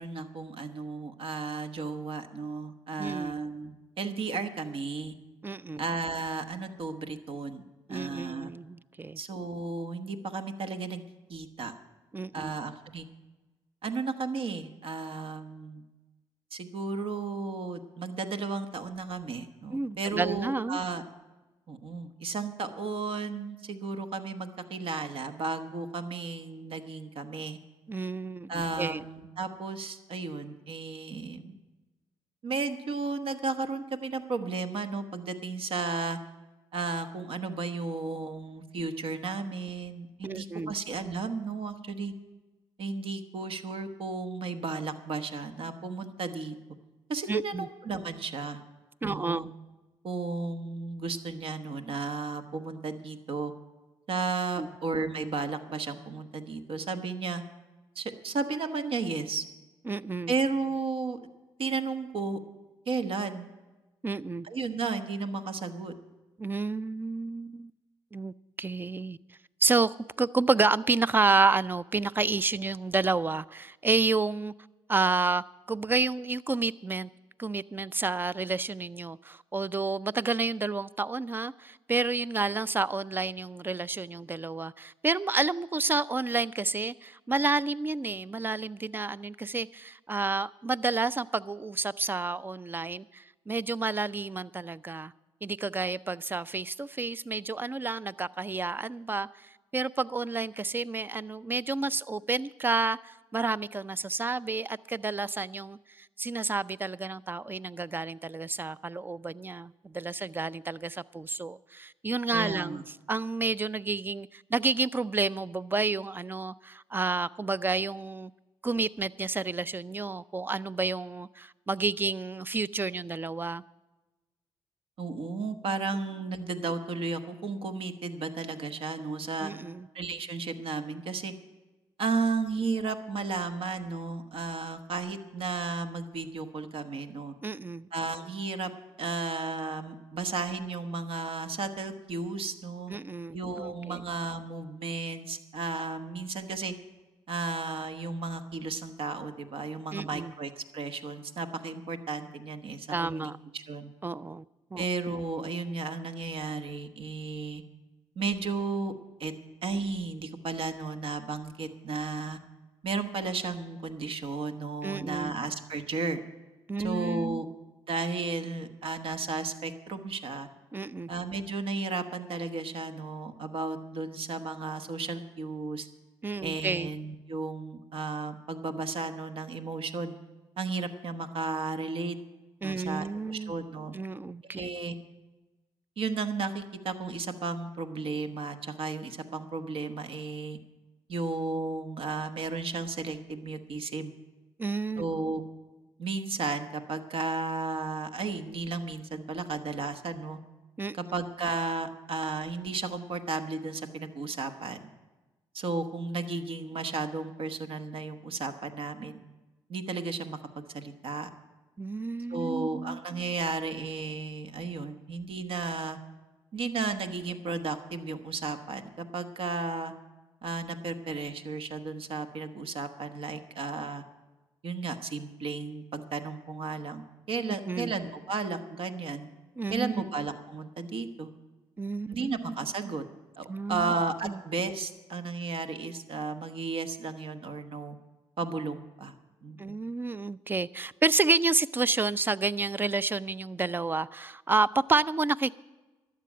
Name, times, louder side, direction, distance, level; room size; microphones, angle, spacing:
voice 1, 0.0-5.1 5.8-8.5 9.2-11.0 11.3-11.7 12.3-13.1 13.8-15.8 16.5-21.0 21.7-27.6 28.5-31.6 32.4-36.2 36.7-42.1 42.8-46.5 47.1-48.6 49.0-49.5 50.0-53.5 54.1-57.4 57.9-59.4 60.3-61.2 61.6-62.4 62.9-63.5 64.4-65.9 112.3-112.8 125.0-129.5 129.9-131.3 132.0-137.3 137.9-138.7 139.0-142.9 143.3-146.7 147.3-153.9 154.8-157.6 158.2-158.9 159.2-159.3 159.6-162.4 162.8-166.2 166.8-167.5 167.9-170.5 171.1-175.9 176.4-180.1 180.6-182.2 182.6-184.0 184.4-184.9 186.0-190.6 191.1-194.1 195.0-195.4 196.0-200.4 200.9-204.9 205.5-209.2 209.7-211.3 212.3-216.0 216.5-219.9 220.4-224.0 224.6-229.3 229.7-231.3 232.1-233.0 233.4-238.0 238.4-239.1 239.4-239.7, right 4 dB, 60° right, 1.2 m, -34 dB
voice 2, 3.0-3.3 5.4-5.8 7.9-9.2 12.1-12.5 19.7-20.8 27.9-29.0 40.2-40.7 47.3-47.7 49.0-49.5 54.6-54.7 59.9-60.3 64.0-64.5 66.4-67.7 68.1-69.2 69.6-74.5 74.9-77.1 77.4-95.1 95.4-118.3 118.6-123.6 129.4-129.9 137.4-137.9 142.9-144.0 149.9-150.3 152.9-153.4 154.0-154.4 154.7-154.8 164.8-165.4 166.7-167.4 170.7-171.1 176.2-176.9 182.6-183.5 183.9-184.7 194.6-195.1 200.8-201.0 211.8-213.0 227.7-227.9 229.6-230.0 231.8-232.1 233.5-233.9 234.2-234.4 239.6-245.5, right 3 dB, 20° right, 0.4 m, -30 dB
12.0 x 7.5 x 9.2 m
supercardioid pair, 60°, 10 cm